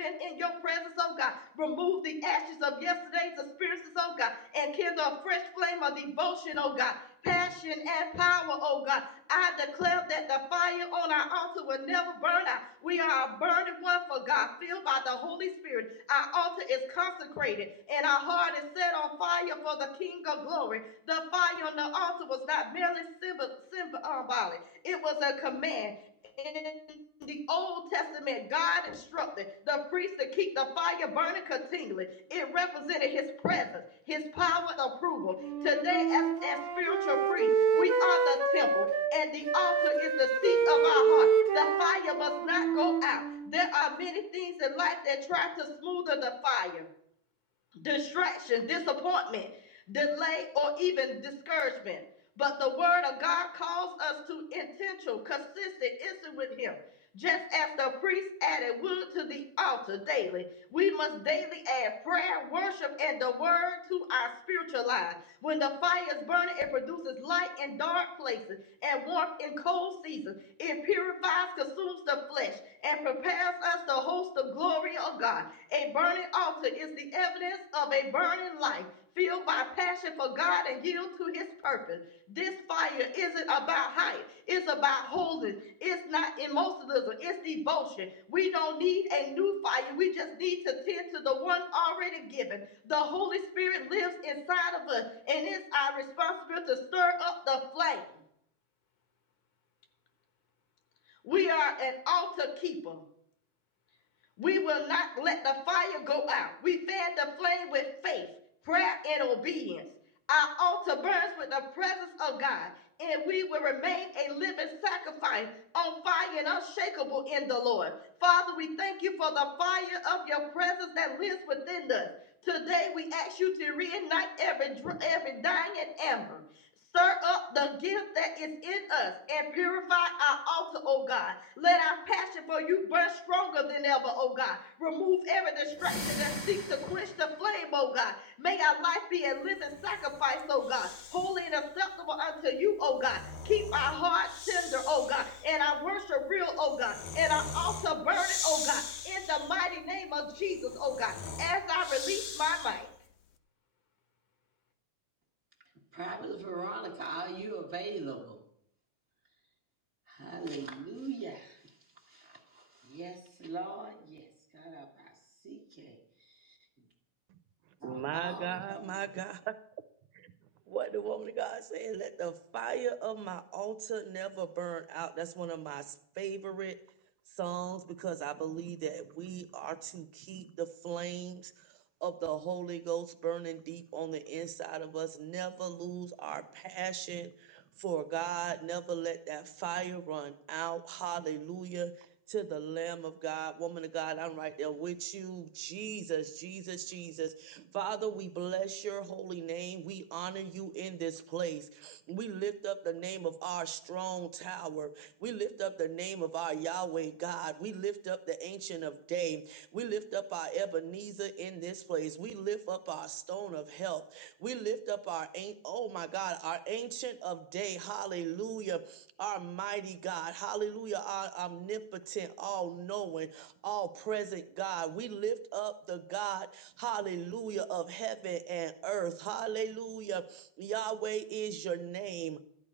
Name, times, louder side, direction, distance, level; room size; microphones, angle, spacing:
voice 1, 0.0-7.0 7.2-24.6 24.8-25.9 26.4-46.9 47.7-52.0 52.4-56.8 57.1-65.2 65.4-68.6 68.8-70.3 70.6-78.9 79.2-82.0 82.3-98.2 101.2-103.0 104.4-108.3 108.7-109.8 110.3-112.7 113.0-117.9 118.2-122.1 122.4-126.4 126.9-152.9, left 6 dB, 85° left, 2.8 m, -31 dB
Wind instrument woodwind instrument, 35.4-39.1 39.4-43.6, right 6 dB, 60° right, 1.6 m, -27 dB
sound 1, 135.7-137.3, left 1 dB, 35° left, 0.7 m, -37 dB
Breathing, 139.5-141.5 142.8-153.0, left 7 dB, 70° left, 1.5 m, -41 dB
voice 2, 155.9-158.4 160.1-164.3 164.5-165.1 165.4-166.6 167.8-169.0, right 3 dB, 30° right, 1.4 m, -41 dB
voice 3, 167.8-169.5 170.1-170.3 170.7-176.8 177.4-181.7 182.0-232.4, right 10 dB, 85° right, 2.1 m, -37 dB
13.0 x 5.0 x 8.7 m
omnidirectional pair, 3.4 m